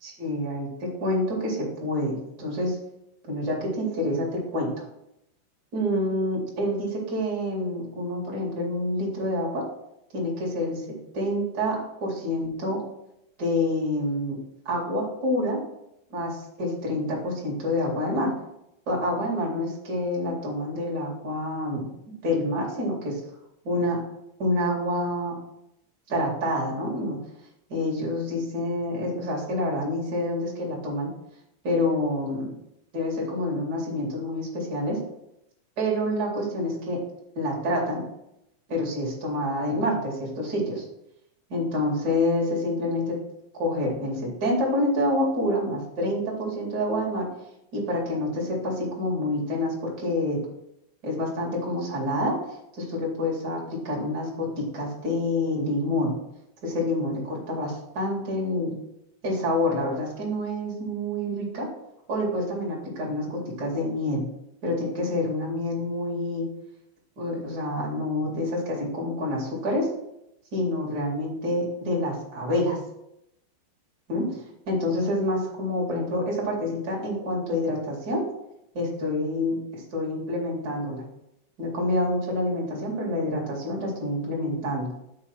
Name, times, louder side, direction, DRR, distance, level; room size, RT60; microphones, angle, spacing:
voice 1, 0.0-2.8 3.2-4.3 4.5-4.8 5.7-9.6 10.1-10.8 11.1-12.8 13.4-14.3 14.6-15.6 16.1-18.3 18.9-23.2 23.6-24.0 24.4-25.3 26.1-27.2 27.7-31.1 31.6-32.4 32.9-35.0 35.8-37.0 37.4-38.0 38.7-40.8 41.5-43.2 43.5-47.2 47.7-50.4 51.0-52.3 52.7-56.1 56.6-58.7 59.2-61.7 62.1-64.2 64.6-66.4 67.2-69.9 70.5-72.8 74.1-74.4 74.7-78.2 78.7-81.0 81.6-84.9, left 1 dB, 30° right, -3 dB, 2.1 m, -27 dB
5.9 x 5.3 x 5.7 m, 0.82 s
omnidirectional pair, 5.4 m